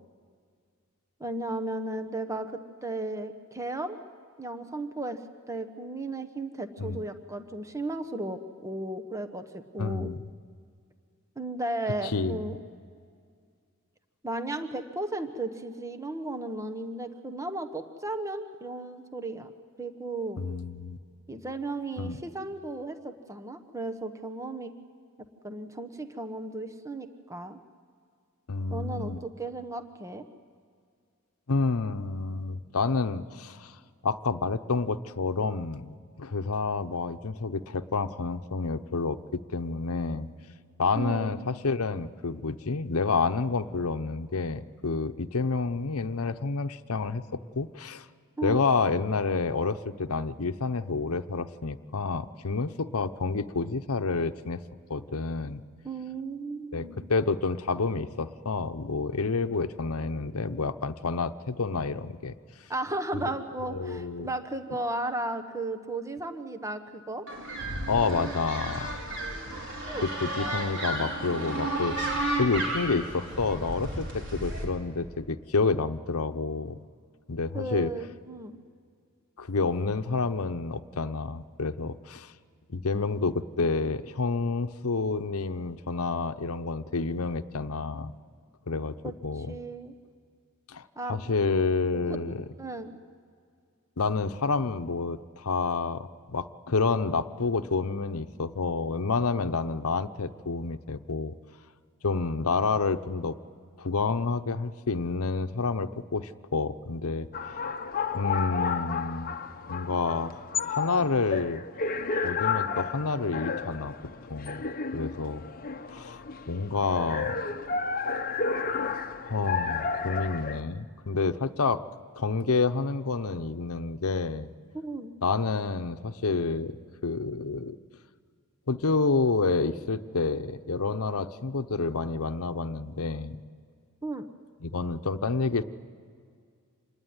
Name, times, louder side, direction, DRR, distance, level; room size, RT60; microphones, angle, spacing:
voice 1, 1.2-4.0 4.4-5.2 5.5-10.1 11.4-12.6 14.2-19.5 19.8-20.4 21.3-24.7 25.4-27.6 28.7-30.2 41.0-41.3 48.4-48.6 55.8-57.0 62.7-67.3 69.9-70.0 77.5-78.6 89.0-89.1 89.5-89.9 91.0-91.2 91.9-92.2 92.6-92.9 124.7-125.1 134.0-134.3, right 2 dB, 15° right, 8 dB, 1.1 m, -35 dB
voice 2, 9.8-10.2 12.1-12.4 20.4-21.0 22.0-22.2 28.5-29.2 31.5-33.7 34.0-40.3 40.8-48.1 48.4-54.6 54.9-55.6 56.7-62.3 63.1-63.2 63.7-64.3 67.9-68.9 70.0-72.0 72.4-76.8 77.3-77.9 79.4-82.3 82.7-88.1 88.7-89.0 89.2-89.5 90.7-92.4 94.0-101.3 102.0-103.4 103.8-107.3 108.1-109.3 109.7-110.4 110.7-111.6 112.2-113.9 114.3-114.6 114.9-115.4 115.9-116.2 116.5-117.3 119.2-121.8 122.2-124.5 125.2-126.7 127.0-127.8 128.7-133.4 134.6-135.6, left 4 dB, 80° left, 8 dB, 0.9 m, -29 dB
sound 1, 67.3-74.6, right 1 dB, 60° right, 5.3 m, -33 dB
sound 2, 107.3-120.6, left 5 dB, 40° left, 0.9 m, -32 dB
26.5 x 20.5 x 9.6 m, 2.2 s
head